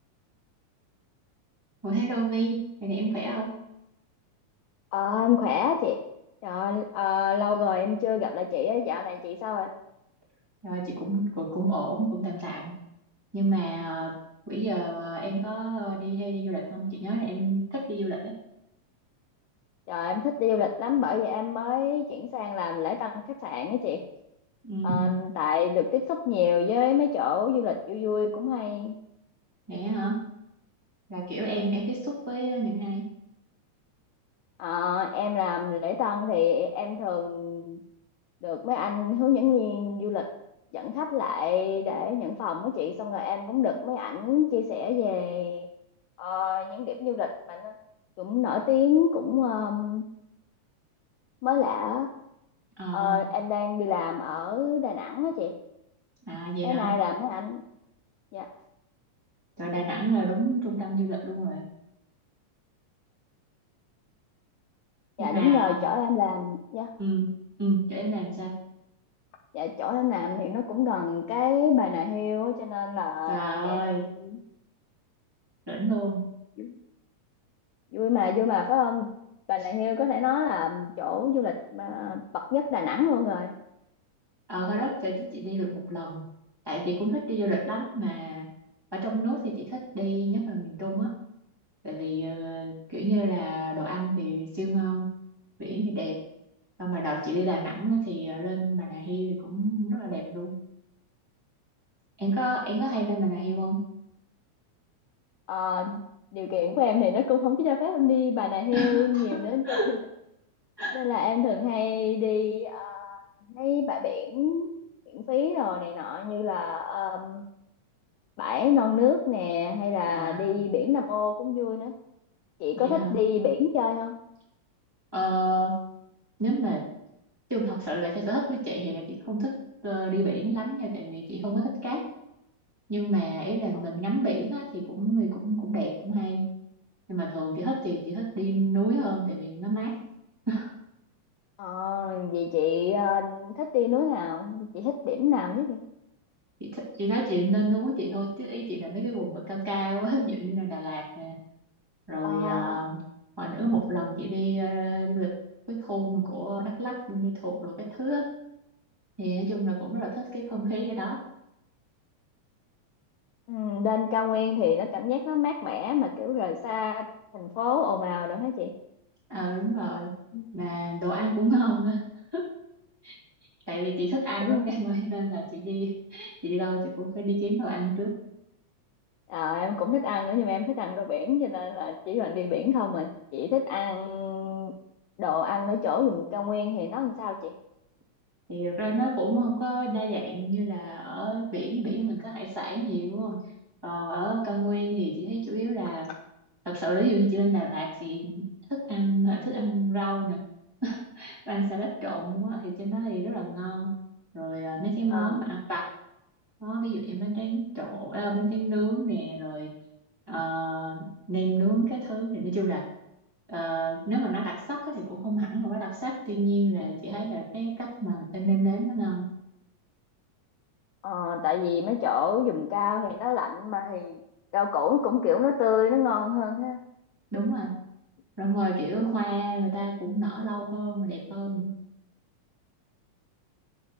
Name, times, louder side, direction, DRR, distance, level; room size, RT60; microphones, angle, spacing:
voice 1, 1.8-3.5 10.6-12.7 13.3-14.1 14.5-18.3 24.6-25.2 29.7-30.3 31.1-33.2 52.8-53.2 56.3-57.0 59.6-61.6 65.2-65.8 67.0-67.3 67.6-68.6 73.3-74.0 75.7-76.2 84.5-86.2 86.6-88.5 88.9-91.2 91.8-95.1 95.6-96.2 96.8-100.5 102.2-103.9 108.7-109.9 110.8-111.0 120.1-120.6 122.8-123.2 125.1-125.8 126.4-126.8 127.5-129.5 129.8-132.0 132.9-136.5 137.1-139.9 140.5-140.7 146.6-151.3 152.1-153.0 153.4-155.3 155.7-158.3 159.2-161.2 169.3-170.1 170.5-172.1 172.3-172.5 173.0-173.2 173.7-178.2 188.5-193.4 193.8-196.1 196.6-200.4 200.8-204.0 204.3-205.9 206.6-209.7 210.3-212.8 213.5-219.3 227.3-227.7 228.4-231.8, right 2 dB, 10° right, -5 dB, 2.3 m, -29 dB
voice 2, 4.9-6.0 6.4-9.7 19.9-24.0 24.8-29.0 34.6-37.8 38.4-40.3 40.7-45.7 46.2-47.7 48.2-50.0 51.4-52.1 52.9-55.5 56.6-57.6 58.3-58.5 65.2-66.9 69.5-74.4 76.6-76.8 77.9-79.1 79.5-83.5 105.5-106.0 106.3-110.0 110.9-113.2 113.5-114.7 115.1-117.4 118.4-121.9 122.6-124.1 141.6-145.8 152.2-152.9 163.5-167.1 167.3-168.7 170.3-170.5 174.4-174.7 179.3-184.7 185.2-187.5 205.1-205.4 221.0-224.2 224.5-226.8, left 9 dB, 80° left, 2 dB, 1.9 m, -27 dB
8.6 x 3.9 x 6.6 m, 0.80 s
omnidirectional pair, 3.4 m